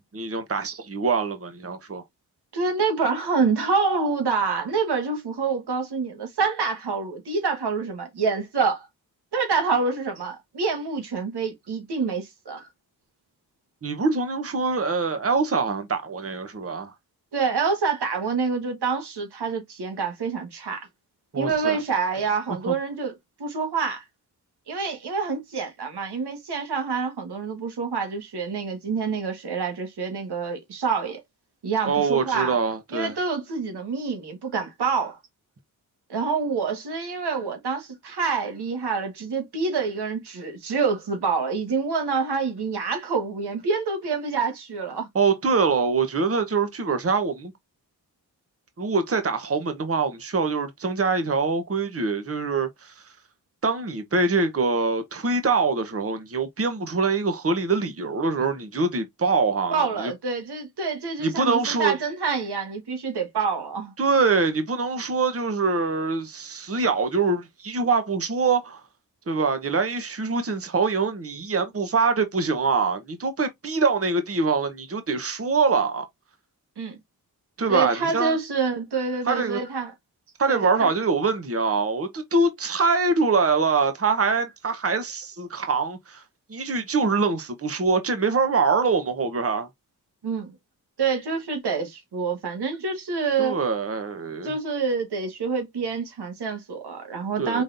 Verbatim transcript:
你已经打习惯了吧？你想说？对，那本很套路的，那本就符合我告诉你的三大套路。第一大套路是什么？颜色。第二大套路是什么？面目全非，一定没死。你不是曾经说，呃，Elsa 好像打过那个是吧？对 ，Elsa 打过那个，就当时她的体验感非常差，因为为啥呀？很多人就不说话，因为因为很简单嘛，因为线上还有很多人都不说话，就学那个今天那个谁来着，学那个少爷一样不说话，哦、因为都有自己的秘密不敢报。然后我是因为我当时太厉害了，直接逼的一个人只只有自爆了，已经问到他已经哑口无言，编都编不下去了。哦，对了，我觉得就是剧本杀，我们如果再打豪门的话，我们需要就是增加一条规矩，就是当你被这个推到的时候，你又编不出来一个合理的理由的时候，你就得报哈。报了，对，这对这就像你是大侦探一样，你必须得报了。对，你不能说就是死咬，就是一句话不说，对吧？你来一徐庶进曹营，你一言不发，这不行啊！你都被逼到那个地方了，你就得说了。嗯，对吧？他就是对对对，所以他。他这玩法就有问题啊！我都都猜出来了，他还他还死扛，一句就是愣死不说，这没法玩了。我们后边，嗯，对，就是得说，反正就是对，就是得学会编长线索，然后当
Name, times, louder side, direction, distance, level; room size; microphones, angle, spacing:
voice 1, 0.0-2.0 13.8-16.9 21.3-21.8 22.7-22.8 31.8-33.1 45.1-47.5 48.8-52.9 53.6-60.1 61.2-61.9 64.0-68.8 69.3-76.1 77.6-78.4 79.2-79.6 80.4-86.2 86.5-89.7 93.4-94.5 97.4-97.6, right 4 dB, 35° right, 1.1 m, -24 dB
voice 2, 2.5-8.9 9.3-12.7 17.3-20.9 21.3-24.0 24.7-31.2 31.6-32.6 32.9-35.2 36.1-45.1 59.7-63.9 76.8-77.0 77.7-79.9 80.5-80.9 90.2-90.5 91.0-93.6 94.4-97.6, right 5 dB, 90° right, 1.7 m, -27 dB
5.3 x 3.8 x 2.6 m
cardioid pair, 65°, 39 cm